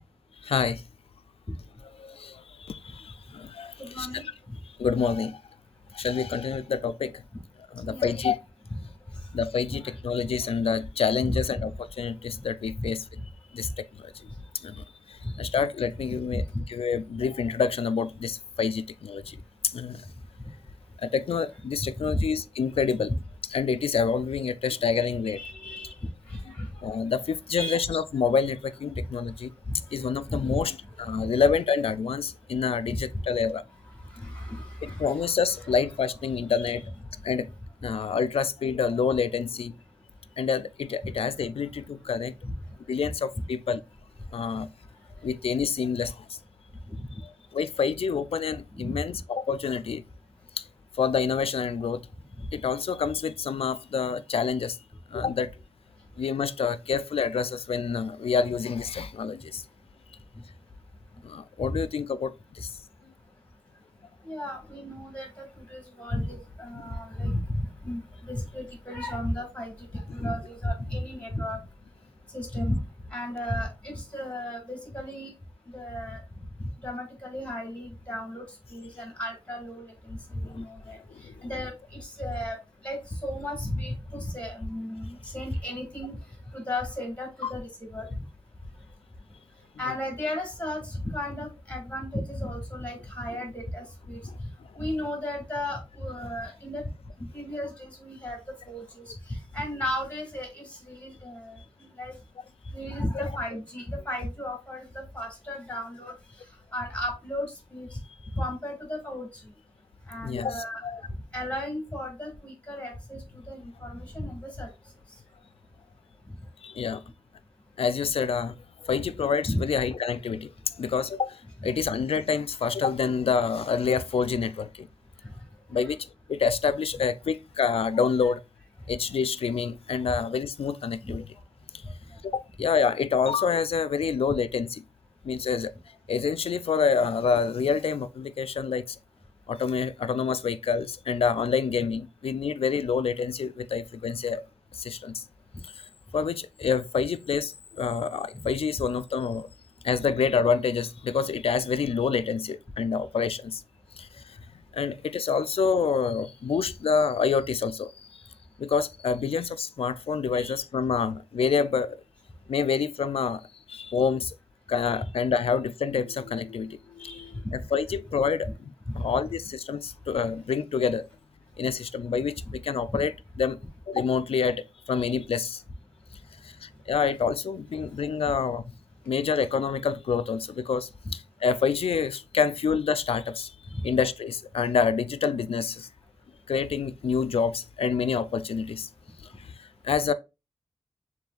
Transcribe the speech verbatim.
Hi, Good morning. good morning. Shall we continue with the topic? Uh, the Yes. five G, the five G technologies and the challenges and opportunities that we face with this technology. Uh, I start. Let me give me give you a brief introduction about this five G technology. Uh, a techno- this technology is incredible, and it is evolving at a staggering rate. Uh, the fifth generation of mobile networking technology is one of the most uh, relevant and advanced in a digital era. It promises light fasting internet and uh, ultra speed, uh, low latency, and uh, it, it has the ability to connect billions of people uh, with any seamlessness. While five G open an immense opportunity for the innovation and growth, it also comes with some of the challenges uh, that we must uh, carefully address us when uh, we are using these technologies. Uh, what do you think about this? Yeah, we know that the today's world is uh, like mm, basically depends on the five G technologies or any network system, and uh, it's uh, basically the dramatically highly download speeds and ultra low latency. We know that, and the, it's uh, like so much speed to se- um, send anything to the sender to the receiver, Yeah. and uh, there are such kind of advantages also like higher data speeds. We know that the uh, in the previous days we have the four Gs, and nowadays uh, it's really uh, like release the five G. The five G offers the faster download and upload speeds compared to the four G, and Yes. uh, allowing for the quicker access to the information and the services. Yeah. As you said, uh, five G provides very high connectivity because it is one hundred times faster than the earlier four G networking, by which it established a quick uh, download, H D streaming, and uh, very smooth connectivity. Yeah, yeah. It also has a very low latency, means as essentially for a, uh, real-time application like automa- autonomous vehicles and uh, online gaming, we need very low latency with high frequency systems, for which uh, five G plays uh, five G is one of the has the great advantages because it has very low latency and operations, and it is also uh, boost the IoTs also because uh, billions of smartphone devices from uh, variable may vary from uh, homes uh, and have different types of connectivity. And five G provide all these systems to uh, bring together in a system by which we can operate them remotely at from any place. Yeah, it also bring, bring a major economical growth also because uh, five G can fuel the startups, industries, and uh, digital businesses, creating new jobs and many opportunities. As a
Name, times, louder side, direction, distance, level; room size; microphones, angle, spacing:
voice 1, 0.4-0.8 2.0-4.3 4.8-5.4 5.9-7.2 7.7-8.4 9.3-11.7 12.0-13.0 13.5-14.1 14.6-16.4 16.7-19.4 19.6-20.0 21.0-23.1 23.5-25.4 26.8-29.5 29.9-33.6 34.8-36.8 37.2-37.5 37.8-39.7 40.4-42.3 42.9-43.8 44.3-44.7 45.2-46.4 47.2-50.0 50.6-50.7 51.0-52.0 52.5-54.8 55.1-55.5 56.2-59.6 61.2-62.7 66.7-66.9 80.5-80.6 81.2-81.3 87.4-87.5 103.2-103.3 110.2-111.0 116.6-117.0 117.8-118.6 118.8-120.5 120.8-124.9 125.7-126.0 126.3-128.4 128.9-131.3 131.7-131.8 132.2-134.8 135.2-135.7 136.1-139.0 139.5-144.4 144.8-145.2 146.1-149.5 149.8-153.6 154.0-154.4 154.7-157.9 158.6-162.0 162.5-164.3 164.7-171.1 171.6-173.1 173.4-173.6 173.9-174.6 174.9-175.6 176.4-178.6 179.1-183.5 183.8-185.9 186.5-188.9 189.4-190.1, left 6 dB, 70° left, 0.4 m, -27 dB
voice 2, 3.8-4.6 7.9-8.1 9.7-10.0 11.3-11.4 12.8-12.9 15.2-15.3 16.3-16.4 21.8-22.2 25.3-26.0 26.3-27.0 27.5-27.8 29.7-29.8 30.3-30.6 31.1-31.2 32.9-33.0 34.1-35.3 36.6-36.7 43.0-43.1 47.0-47.2 48.7-49.0 61.6-61.8 64.2-71.6 72.3-72.8 73.1-75.3 75.7-76.2 76.6-78.4 78.7-81.0 81.4-82.6 82.8-86.2 86.5-88.1 89.8-94.5 94.7-96.8 97.2-98.4 98.7-101.6 102.0-102.1 102.7-106.1 106.7-107.9 108.3-109.3 110.1-110.8 111.3-114.7 119.5-119.6 121.6-121.7 125.7-125.9 128.9-129.0 160.3-160.6 167.0-167.5 168.9-169.0 172.2-172.3 183.7-183.8, left 1 dB, 15° left, 2.1 m, -34 dB
6.9 x 3.1 x 2.4 m
wide cardioid pair, 125°, 10 cm